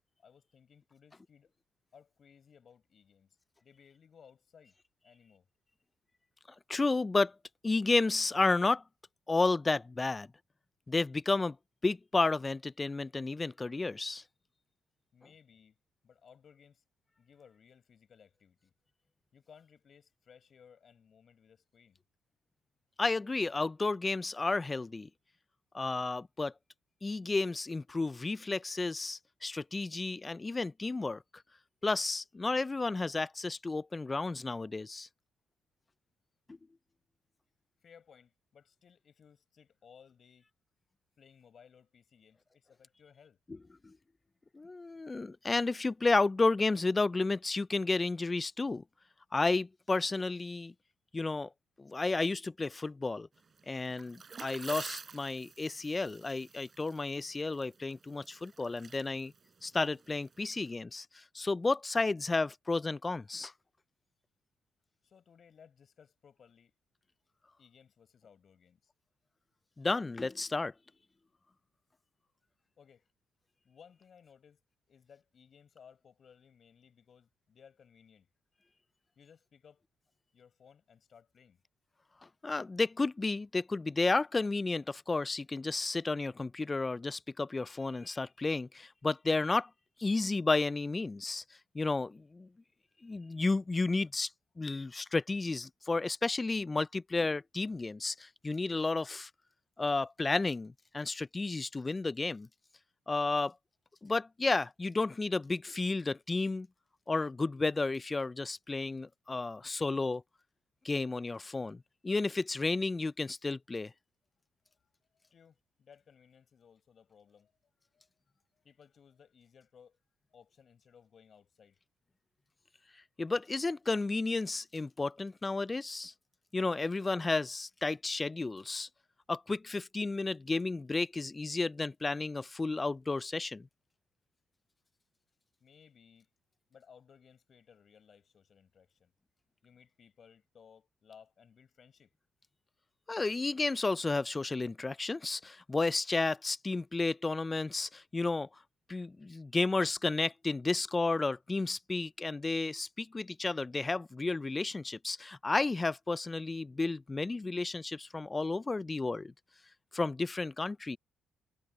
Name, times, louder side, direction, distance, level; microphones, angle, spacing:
voice 1, 0.2-1.5 1.9-3.3 3.6-4.7 5.0-5.4 15.1-15.8 16.0-16.8 17.2-18.7 19.3-22.0 37.8-40.5 41.2-43.4 65.0-66.7 67.6-68.9 72.8-73.0 73.6-74.6 74.9-78.3 79.2-79.8 80.3-81.6 115.3-117.5 117.9-118.1 118.6-120.0 120.3-121.8 135.6-136.3 136.7-139.1 139.6-142.1, left 7 dB, 50° left, 7.9 m, -60 dB
voice 2, 6.7-7.3 7.6-8.8 9.3-10.3 10.9-11.6 11.8-14.2 23.0-25.1 25.7-26.5 27.0-31.2 31.8-35.1 43.5-43.6 43.8-43.9 44.5-48.8 49.3-50.7 51.1-51.5 51.8-53.3 53.7-59.3 59.6-63.5 69.8-70.7 82.4-89.7 90.0-91.4 91.7-92.5 93.0-94.3 94.6-99.3 99.8-102.5 103.1-103.5 104.0-106.7 107.1-110.2 110.8-113.9 123.2-126.1 126.5-128.9 129.3-133.7 143.1-148.5 148.9-159.3 159.9-161.0, left 3 dB, 25° left, 0.3 m, -32 dB
sound 1, 53.6-60.7, right 5 dB, 40° right, 4.9 m, -49 dB
cardioid pair, 90°, 0 cm